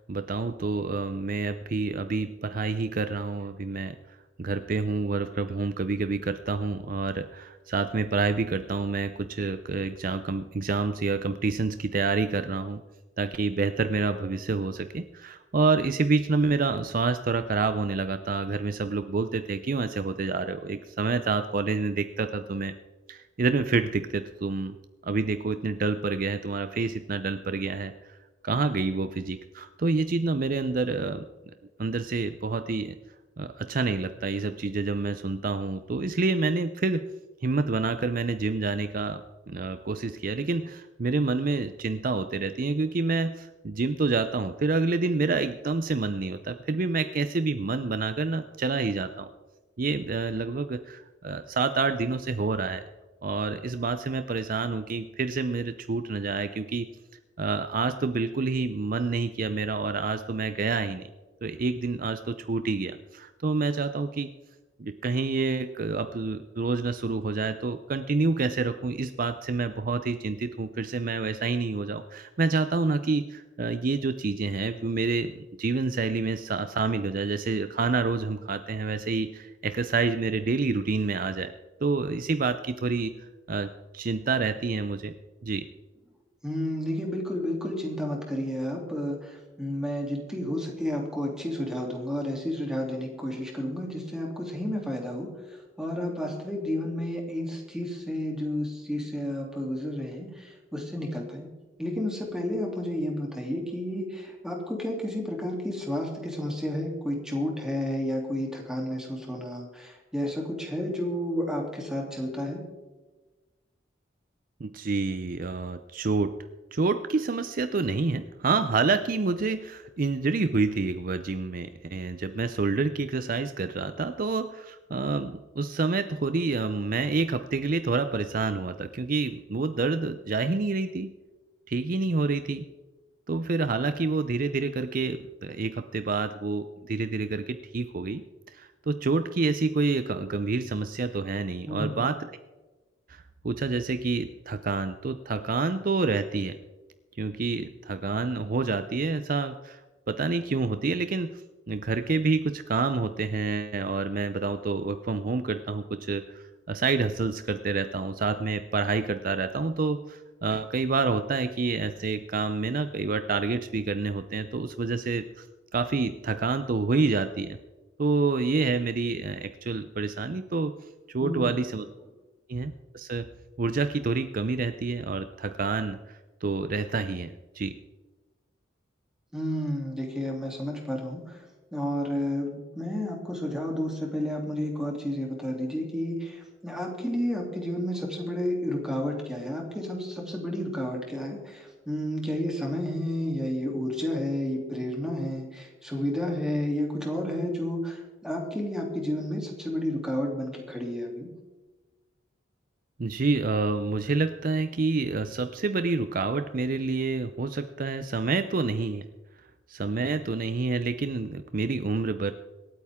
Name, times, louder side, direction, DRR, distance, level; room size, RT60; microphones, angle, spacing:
voice 1, 0.0-12.8 13.2-22.7 23.1-24.7 25.0-28.2 28.4-31.3 31.8-32.9 33.4-37.1 37.4-49.3 49.8-52.8 53.2-56.9 57.4-61.1 61.4-64.3 64.8-81.5 81.8-83.1 83.5-85.1 85.4-85.7 114.6-116.3 116.7-131.1 131.7-132.6 133.3-138.2 138.5-142.3 143.1-146.6 147.2-149.8 150.1-151.4 151.7-165.5 165.7-167.6 168.0-170.7 171.1-171.9 172.5-173.3 173.6-177.7 203.0-209.1 209.7-212.3, right 3 dB, 50° right, 10 dB, 0.5 m, -28 dB
voice 2, 86.4-101.5 101.8-112.6 141.7-142.1 171.2-171.6 179.3-181.4 181.7-201.3, left 1 dB, 5° right, -1 dB, 2.9 m, -31 dB
26.0 x 8.9 x 3.6 m, 1.2 s
head